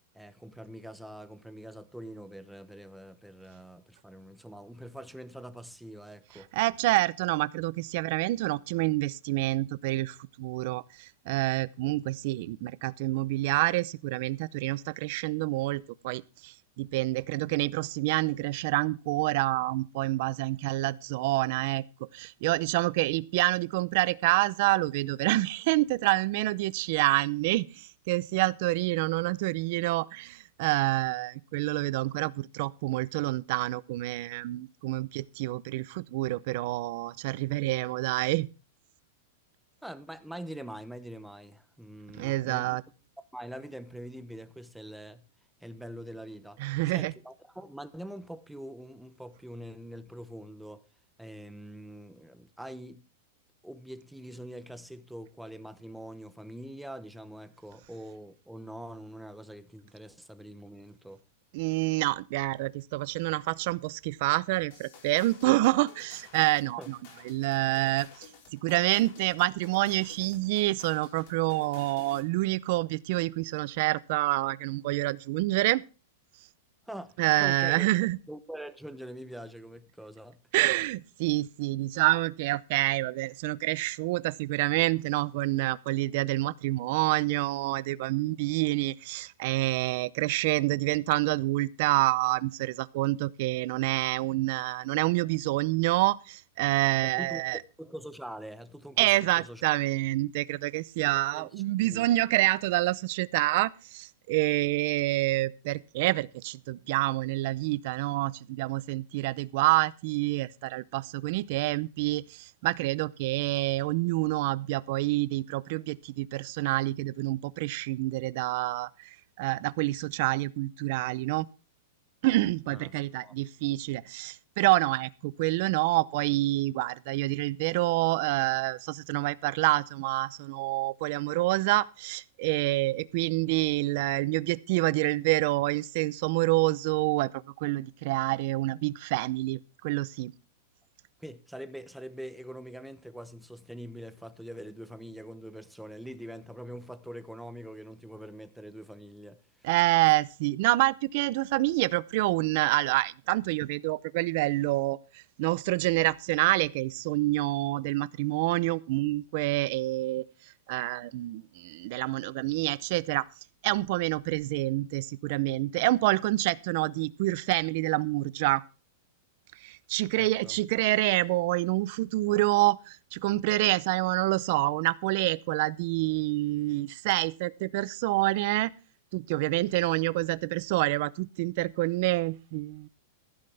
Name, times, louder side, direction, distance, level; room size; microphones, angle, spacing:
voice 1, 0.1-6.5 39.8-42.8 43.3-45.3 45.6-50.8 51.2-53.0 53.6-61.2 66.8-66.9 76.9-77.9 78.3-80.4 97.0-99.6 101.0-101.5 101.8-102.1 122.7-123.4 141.2-149.7 170.1-170.6, right 1 dB, ahead, 0.8 m, -44 dB
voice 2, 6.5-21.8 22.1-38.5 42.2-42.8 46.6-47.1 61.5-67.0 67.2-68.1 68.5-75.8 77.2-78.2 80.5-97.6 99.0-119.1 119.4-121.5 122.2-137.3 137.6-140.3 149.6-160.3 160.7-163.3 163.6-168.6 169.6-178.7 179.1-182.9, right 19 dB, 45° right, 0.6 m, -27 dB
sound 1, 64.7-72.4, left 7 dB, 45° left, 4.5 m, -53 dB
15.0 x 12.0 x 3.4 m
supercardioid pair, 165°, 0 cm